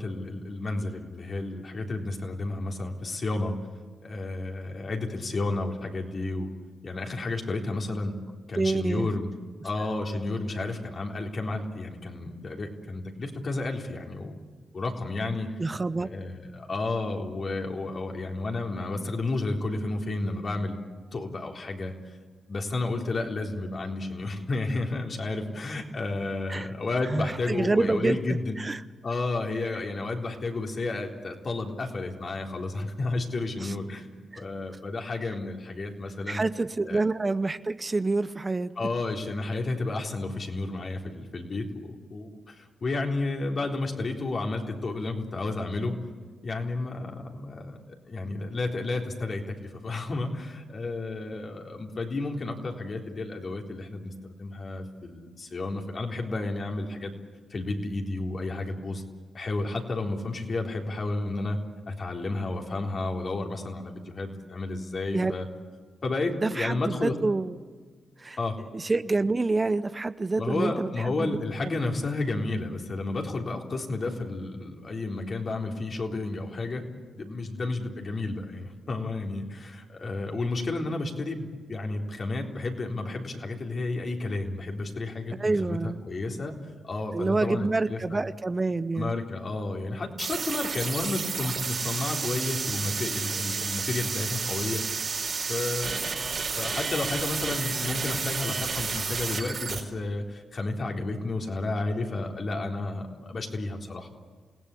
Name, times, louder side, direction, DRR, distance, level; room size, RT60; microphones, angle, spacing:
voice 1, 0.0-3.5 4.0-6.5 6.8-8.2 8.5-9.3 9.6-14.4 14.7-15.5 15.9-20.8 21.1-21.9 22.5-28.6 29.0-34.1 34.4-36.4 36.8-37.0 38.8-46.0 46.4-47.8 48.1-57.1 57.5-59.0 59.3-61.6 61.9-65.4 66.0-67.2 68.4-68.6 70.3-76.8 77.2-86.5 86.8-88.2 89.0-94.8 95.5-96.2 96.6-104.1, left 2 dB, 50° left, 1 dB, 3.7 m, -31 dB
voice 2, 8.5-9.1 15.6-16.1 26.5-26.7 27.1-28.8 33.6-33.7 34.3-34.4 36.3-38.7 65.1-65.3 66.4-67.6 68.2-68.4 68.7-71.7 85.4-86.0 87.1-89.1, right 3 dB, 30° right, 12 dB, 0.9 m, -27 dB
sound 1, 90.2-99.8, right 5 dB, 55° right, 4.7 m, -31 dB
28.5 x 17.0 x 8.5 m, 1.5 s
supercardioid pair, 50°, 0 cm